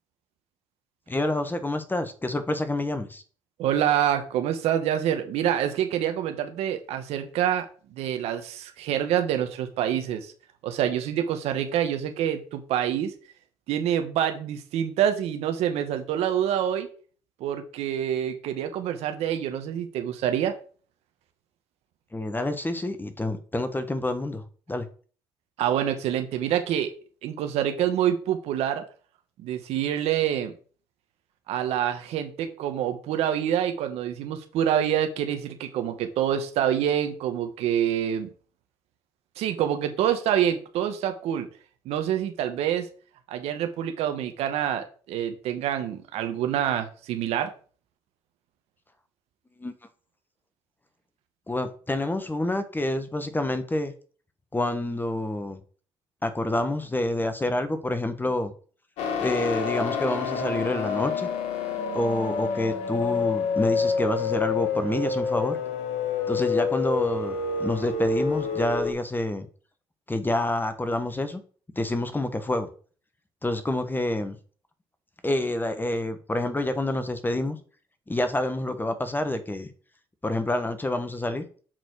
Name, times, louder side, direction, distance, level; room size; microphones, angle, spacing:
voice 1, 1.1-3.2 22.1-24.9 49.6-49.7 51.5-53.9 54.5-55.6 56.2-58.5 59.2-61.3 61.9-65.6 66.3-69.5 70.1-71.4 71.8-72.7 73.4-74.4 75.2-77.6 78.1-79.7 80.2-81.4, left 1 dB, 20° left, 1.3 m, -28 dB
voice 2, 3.6-10.3 10.6-13.1 13.7-16.9 17.4-20.5 25.6-26.9 27.2-28.8 29.4-30.5 31.5-38.3 39.4-41.5 41.8-42.9 43.3-47.5, right 10 dB, 80° right, 1.1 m, -26 dB
sound 1, 59.0-68.9, left 5 dB, 85° left, 1.3 m, -28 dB
7.6 x 4.2 x 4.7 m
supercardioid pair, 60°, 11 cm